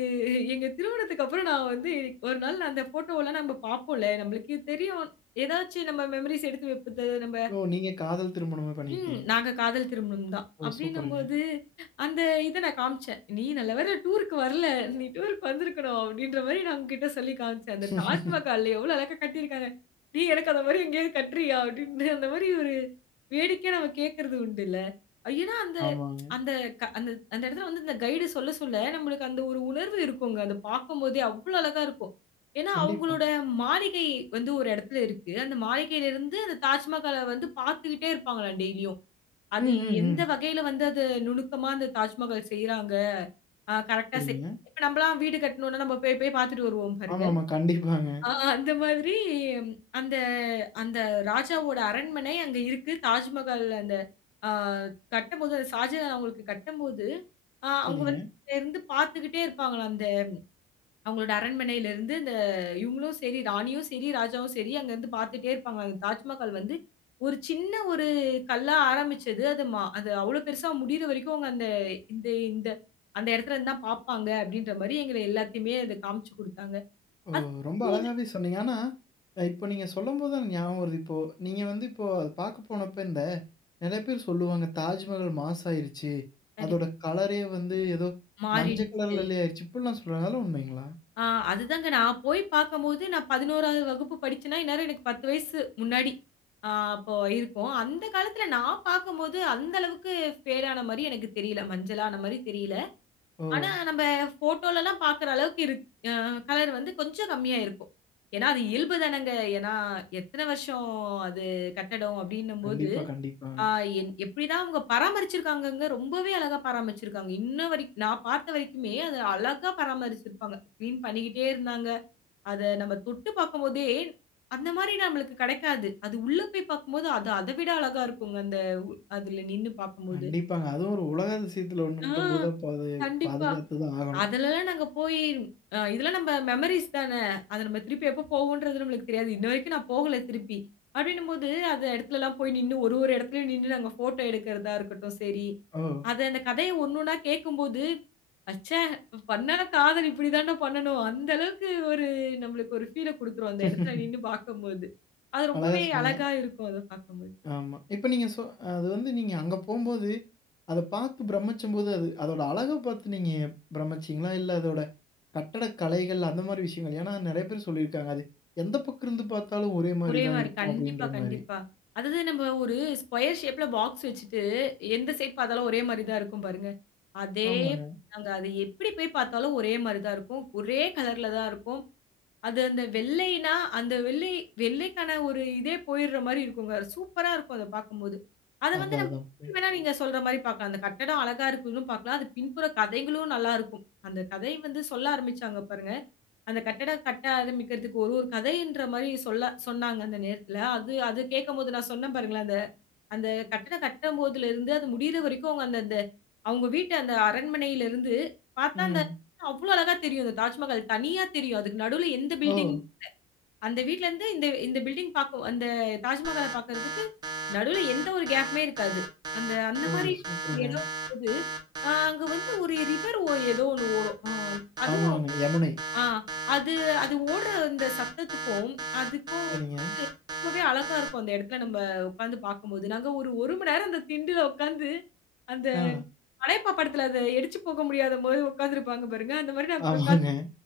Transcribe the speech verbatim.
எங்க திருமணத்துக்கு அப்புறம் நான் வந்து ஒரு நாள் அந்த ஃபோட்டோவெல்லாம் நம்ம பார்ப்போம்ல. நம்மளுக்கு தெரியும். ஏதாச்சும் நம்ம மெமரீஸ் எடுத்து வைப்பது நம்ம ஓ! நீங்க காதல் திருமணமே ம். பண்ணியிருக்கீங்க. நாங்க காதல் திருமணம் தான். ஓ! சூப்பருங்க. அப்டின்னும்போது, அந்த இத நான் காமிச்சேன். "நீ நல்ல வேள டூருக்கு வரல. நீ டூருக்கு வந்திருக்கணும்." அப்டின்ற மாரி நான் அவங்ககிட்ட சொல்லி காமிச்சேன். அந்த தாஜ்மஹால்ல எவ்வளோ அழகா கட்டியிருக்காங்க. "நீ எனக்கு அந்த மாரி எங்கேயாவது கட்டுறியா?" அப்டின்னு அந்த மாரி ஒரு வேடிக்கையா நம்ம கேட்கறது உண்டுல்ல. ஏன்னா அந்த ஆமாங்க. அந்த க அந்த அந்த இடத்துல வந்து இந்த கைடு சொல்ல சொல்ல நம்மளுக்கு அந்த ஒரு உணர்வு இருக்குங்க. அத பார்க்கும்போதே அவ்ளோ அழகா இருக்கும். ஏன்னா கண்டிப்பா. அவங்களோட மாளிகை வந்து ஒரு இடத்துல இருக்கு. அந்த மாளிகையிலிருந்து அந்த தாஜ்மஹால வந்து பார்த்துக்கிட்டே இருப்பாங்களாம் டெய்லியும். ம், அது ம், எந்த ம். வகையில வந்து அது நுணுக்கமா அந்த தாஜ்மஹால் செய்றாங்க. அ கரெக்ட்டா செய் சரிங்க. இப்ப நம்பலாம் வீடு கட்டணும்னா நம்ம போய் போய் பார்த்துட்டு வருவோம் பாருங்க. ஆமாமா. கண்டிப்பாங்க. ஆ அந்த மாதிரி அந்த அந்த ராஜாவோட அரண்மனை அங்க இருக்கு. தாஜ்மஹால் அந்த ஆ கட்டம்போது ஷாஜகான் அவங்களுக்கு கட்டம்போது, ஆ அவங்க சரிங்க. வந்து இருந்து பார்த்துக்கிட்டே இருப்பாங்களாம். அந்த அவங்களோட அரண்மனையிலருந்து இந்த இவங்களும் சரி, ராணியும் சரி, ராஜாவும் சரி அங்கருந்து பார்த்துட்டே இருப்பாங்க. அந்த தாஜ்மஹால் வந்து ஒரு சின்ன ஒரு கல்லா ஆரம்பிச்சது. அது மா அது அவ்ளோ பெருசா முடியிற வரைக்கும் அவங்க அந்த இந்த இந்த அந்த இடத்துல இருந்து தான் பார்ப்பாங்க அப்டின்ற மாரி எங்கள எல்லாத்தையுமே அத காமிச்சு குடுத்தாங்க. ஓ! அது ரொம்ப அழகாவே சொன்னீங்க. ஆனா, அ இப்போ நீங்க சொல்லும்போது தான் ஞாபகம் வருது. இப்போ நீங்க வந்து இப்போ அத பார்க்க போனப்ப இந்த நெறைய பேர் சொல்லுவாங்க, தாஜ்மஹால் மாஸ் ஆயிருச்சு. அதோட கண்டிப்பா. கலரே வந்து ஏதோ மஞ்ச மாறிடுச்சு. கலர்ல ஆயிருச்சு. இப்படிலாம் சொல்றாங்க. அதெல்லாம் உண்மைங்களா? ஆ அதுதாங்க நான் போய் பார்க்கும்போது, நான் பதினொன்றாவது வகுப்பு படிச்சேன்னா, இந்நேரம் எனக்கு பத்து வயசு முன்னாடி. ஆ அப்போ இருக்கும். அந்த காலத்துல நான் பார்க்கும்போது, அந்த அளவுக்கு ஃபேட் ஆன மாரி எனக்கு தெரியல. மஞ்சளான மாரி தெரியல. ஓ! ஆனா, நம்ப ஃபோட்டோலலாம் பார்க்குற அளவுக்கு இருக் அ கலர் வந்து கொஞ்சம் கம்மியா இருக்கும். ஏன்னா, அது இயல்பு தானங்க. ஏன்னா, எத்தன வருஷம் அது கட்டடம் அப்டின்னும்போது, கண்டிப்பா, கண்டிப்பாங்க. ஆ என் எப்டிதான் அவங்க பராமரிச்சிருக்காங்கங்க. ரொம்பவே அழகா பராமரிச்சிருக்காங்க. இன்ன வரைக் நான் பார்த்த வரைக்குமே அத அழகா பராமரிச்சிருப்பாங்க. கிளீன் பண்ணிக்கிட்டே இருந்தாங்க. அத நம்ம தொட்டு பார்க்கும்போதே, அந்த மாரி நம்மளுக்கு கிடைக்காது. அது உள்ள போய் பார்க்கும்போது, அது அத விட அழகா இருக்குங்க. அந்த உ அதுல நின்னு பார்க்கும்போது. கண்டிப்பாங்க. அதுவும் ஒரு உலக அதிசயத்துல ஆ ஒண்ணுன்றபோது, அப்ப அது கண்டிப்பா. பாதுகாத்து தான் ஆகணும். அதுலலாம் நாங்க போய் அ இதெல்லாம் நம்ம மெமரீஸ் தான. அத நம்ம திருப்பி எப்போ போவோன்றது நம்மளுக்கு தெரியாது. இன்ன வரைக்கும் நான் போகல திருப்பி. அப்டின்னும்போது, அந்த இடத்துலலாம் போய் நின்னு ஒரு ஒரு இடத்துலயும் நின்னு நாங்க ஃபோட்டோ எடுக்கிறதா இருக்கட்டும் சரி. ஓ! அத அந்த கதைய ஒண்ணு ஒண்ணா கேட்கும்போது, அச்சே! பண்ணாத காதல் இப்டி தான்டா பண்ணணும். அந்த அளவுக்கு ஒரு நம்மளுக்கு ஒரு ஃபீல குடுத்துரும் அந்த இடத்துல நின்னு பார்க்கும்போது. அது அழகா ரொம்பவே சொன்னீங்க. அழகா இருக்கும் அத பார்க்கும்போது. ஆமா. இப்ப நீங்க சொ அது வந்து நீங்க அங்க போம்போது, அத பார்த்து பிரமிச்சம்போது, அது அதோட அழக பார்த்து நீங்க பிரமிச்சீங்களா? இல்ல அதோட கட்டடக் கலைகள் அந்த மாரி விஷயங்கள். ஏன்னா நெறைய பேர் சொல்லியிருக்காங்க. அது எந்த பக்கம் இருந்து பார்த்தாலும் ஒரே மாரி ஒரே தான் மாரி. இருக்கும் கண்டிப்பா, அப்டின்ற மாரி. கண்டிப்பா. அதாவது நம்ம ஒரு ஸ்கொயர் ஷேப்ல பாக்ஸ் வச்சுட்டு, எந்த சைட் பார்த்தாலும் ஒரே மாரி தான் இருக்கும் பாருங்க. அதே ஆமாங்க. தாங்க. அது எப்படி போய் பார்த்தாலும் ஒரே மாரி தான் இருக்கும். ஒரே கலர்ல தான் இருக்கும். அது அந்த வெள்ளைனா, அந்த வெள்ளை வெள்ளைக்கான ஒரு இதே போயிடுற மாரி இருக்குங்க. சூப்பரா இருக்கும் அத பார்க்கும்போது. அத வந்து அதான், நம்ம அதான். எப்படி வேணா நீங்க சொல்ற மாரி பார்க்கலாம். அந்த கட்டடம் அழகா இருக்குன்னு பார்க்கலாம். அது பின்புற கதைகளும் நல்லா இருக்கும். அந்த கதை வந்து சொல்ல ஆரம்பிச்சாங்க பாருங்க. அந்த கட்டடம் கட்ட ஆரம்பிக்கிறதுக்கு ஒரு ஒரு கதைன்ற மாரி சொல்ல சொன்னாங்க அந்த நேரத்துல. அது அது கேட்கும்போது நான் சொன்னேன் பாருங்களேன், அந்த அந்த கட்டடம் கட்டம்போதிலிருந்து அது முடியிற வரைக்கும் அவங்க அந்த அந்த அவங்க வீட்டு அந்த அரண்மனையிலிருந்து பார்த்தா அந்த ம். அவ்ளோ அழகா தெரியும். அந்த தாஜ்மஹால் தனியா தெரியும். அதுக்கு நடுவுல எந்த ஓ! பில்டிங் அந்த வீட்லருந்து இந்த இந்த பில்டிங் பாக்க அந்த தாஜ்மஹால பாக்குறதுக்கு நடுவுல எந்த ஒரு கேப்புமே இருக்காது. அந்த அந்த ஓ! மாரி ஒரு சூப்பருங்க. இடம் இருக்கும்போது, அ அங்க வந்து ஒரு ரிவர் ஓ ஏதோ ஒண்ணு ஓடும். அ அதுவும் ஆமாங்க. யமுனை. ஆ அது அது ஓடுற அந்த சத்தத்துக்கும், அதுக்கும் சரிங்க. வந்து ரொம்பவே அழகா இருக்கும். அந்த இடத்துல நம்ம உட்கார்ந்து பார்க்கும்போது. நாங்க ஒரு 1 மணி நேரம் அந்த திண்டுல உட்கார்ந்து, அந்த ஆ. படையப்பா படத்துல அத எடிச்சு போக முடியாத மாரி உட்கார்ந்திருப்பாங்க பாருங்க. அந்த மாரி நாங்க உட்கார்ந்து ஆமாங்க.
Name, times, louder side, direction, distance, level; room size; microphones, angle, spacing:
voice 1, 0.0-5.1 5.4-7.5 8.9-19.7 20.1-22.9 23.3-24.9 25.2-26.0 26.3-32.1 32.5-38.9 39.5-43.3 43.7-44.3 44.8-47.4 48.2-54.1 54.4-57.2 57.6-58.2 58.5-60.4 61.1-66.8 67.2-72.8 73.1-76.8 77.3-77.4 77.8-78.1 86.6-86.8 88.4-88.8 89.1-89.2 91.2-96.1 96.6-102.9 103.5-107.7 108.3-113.1 113.6-122.0 122.5-124.1 124.5-130.3 132.0-132.5 133.0-133.6 134.1-140.6 140.9-145.5 146.0-148.0 148.5-154.9 155.3-157.3 170.1-171.6 172.0-176.7 177.1-177.8 178.1-181.8 182.4-188.2 188.6-189.1 189.5-193.7 194.0-196.0 196.5-202.7 203.1-206.1 206.4-208.3 208.6-209.0 209.4-212.8 213.6-217.1 217.5-219.0 219.3-220.2 220.5-220.8 221.1-221.4 221.8-225.2 225.9-229.6 230.0-230.1 230.4-235.0 235.5-236.0 236.4-240.2, left 10 dB, 85° left, 0.5 m, -29 dB
voice 2, 7.5-9.3 10.6-11.3 17.8-18.4 25.8-26.3 32.7-33.2 39.6-40.3 44.1-44.6 47.1-48.2 57.9-58.3 77.3-78.9 79.4-83.4 83.8-86.2 86.6-88.2 88.5-91.0 103.4-103.8 112.6-113.7 130.1-134.2 145.7-146.1 153.6-154.1 155.5-156.2 157.4-160.2 160.7-164.9 165.3-168.2 168.6-171.4 177.4-178.0 188.7-189.5 208.8-209.1 212.4-212.8 219.8-220.8 224.8-225.8 229.5-229.9 235.7-236.0 239.8-240.5, left 3 dB, 25° left, 0.3 m, -31 dB
sound 1, 216.2-231.1, right 4 dB, 25° right, 0.6 m, -35 dB
3.3 x 2.0 x 2.4 m
cardioid pair, 110°, 17 cm